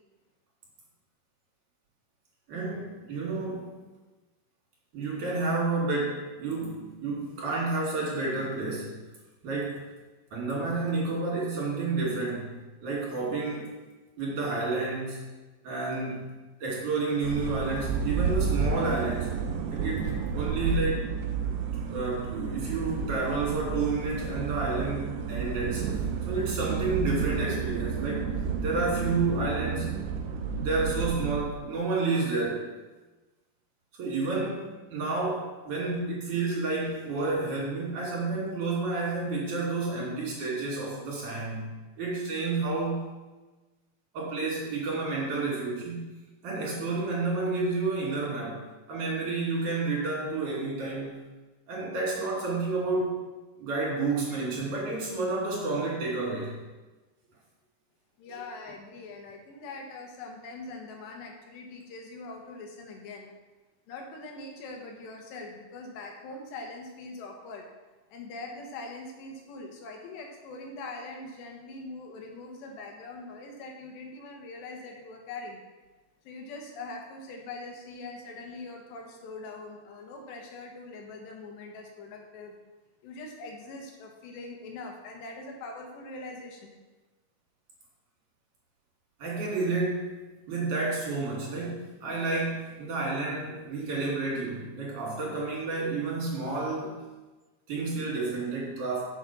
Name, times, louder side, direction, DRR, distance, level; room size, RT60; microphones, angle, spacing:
voice 1, 2.5-3.7 4.9-9.0 9.4-9.8 10.3-13.7 14.2-15.3 15.6-16.3 16.6-19.4 19.7-21.1 21.4-21.5 21.9-28.3 28.6-29.9 30.6-32.7 34.0-43.1 44.1-46.1 46.4-48.6 48.9-51.2 51.7-53.3 53.6-56.6 58.3-58.4 89.2-90.2 90.5-97.0 97.7-99.0, right 3 dB, 50° right, -5 dB, 3.8 m, -30 dB
sound 1, 17.2-31.4, right 6 dB, 75° right, 2.1 m, -31 dB
voice 2, 58.2-63.3 63.9-67.7 68.1-75.6 76.2-82.6 83.0-86.8, left 3 dB, 85° left, 1 dB, 3.4 m, -42 dB
7.4 x 7.1 x 6.0 m, 1.2 s
omnidirectional pair, 4.8 m